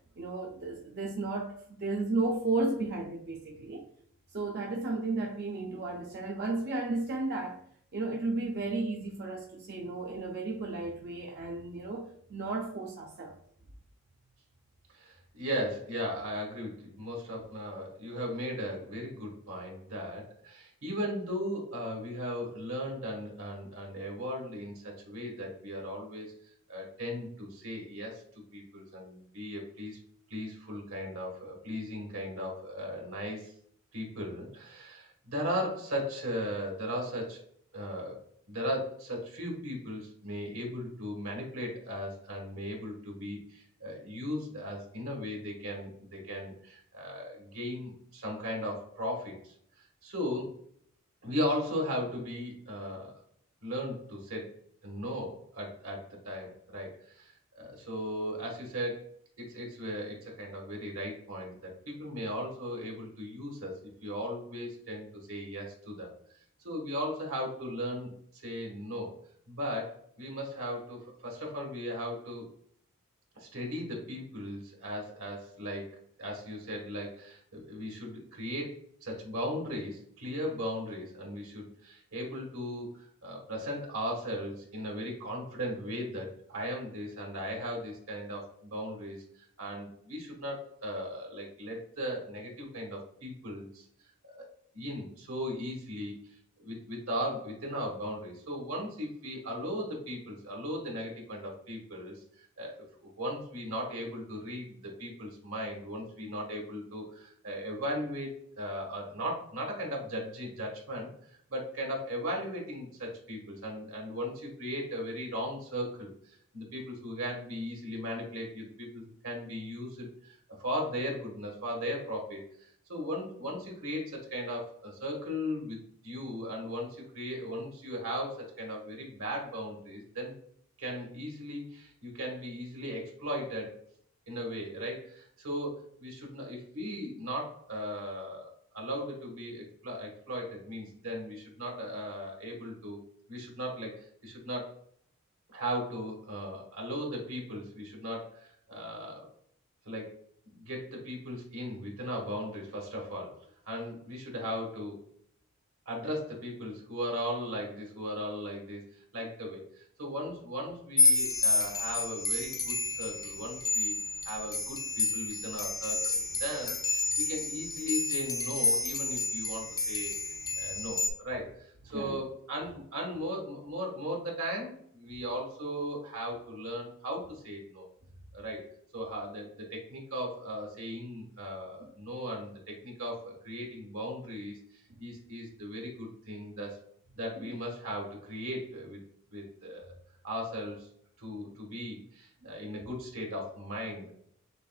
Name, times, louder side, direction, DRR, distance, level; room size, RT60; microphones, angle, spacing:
voice 1, 0.2-3.8 4.3-7.6 7.9-13.3 166.7-166.8 171.9-172.2 187.4-187.5, right 2 dB, 50° right, -1 dB, 0.5 m, -33 dB
voice 2, 14.9-26.3 26.7-28.2 28.5-30.0 30.3-33.5 33.9-37.4 37.7-38.2 38.5-50.5 51.2-53.2 53.6-54.5 54.8-59.1 59.4-63.7 64.0-66.1 66.6-68.1 68.4-69.1 69.5-72.4 73.3-93.9 94.2-94.4 94.7-111.1 111.5-125.8 126.0-130.3 130.8-133.7 134.3-143.0 143.3-144.7 145.5-149.3 149.8-150.1 150.4-153.4 153.7-155.0 155.8-163.9 164.2-170.1 170.5-177.9 178.3-178.7 178.9-186.8 187.1-189.0 189.3-189.9 190.2-190.9 191.2-194.1, equal, 75° right, 0 dB, 1.6 m, -37 dB
sound 1, 161.0-171.1, left 3 dB, 15° left, 0.3 m, -30 dB
6.3 x 2.5 x 2.3 m, 0.65 s
head